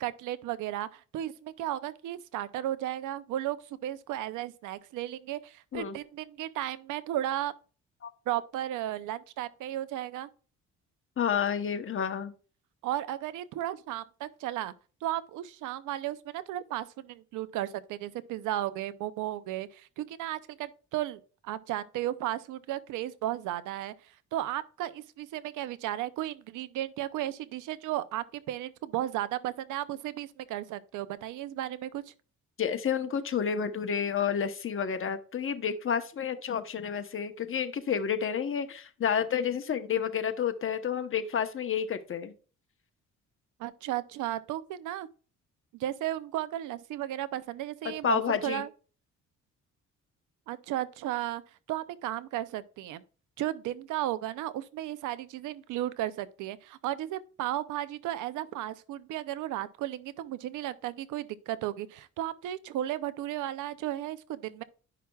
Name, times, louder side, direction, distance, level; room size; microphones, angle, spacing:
voice 1, 0.0-7.5 8.3-10.3 12.8-14.7 15.0-23.9 24.3-32.0 43.6-45.1 45.7-48.7 50.5-51.4 51.7-53.0 53.4-64.6, right 13 dB, 85° right, 0.6 m, -34 dB
voice 2, 11.2-12.3 32.6-42.3 48.0-48.6, left 7 dB, 45° left, 0.9 m, -30 dB
11.0 x 5.8 x 2.3 m
cardioid pair, 90°, 30 cm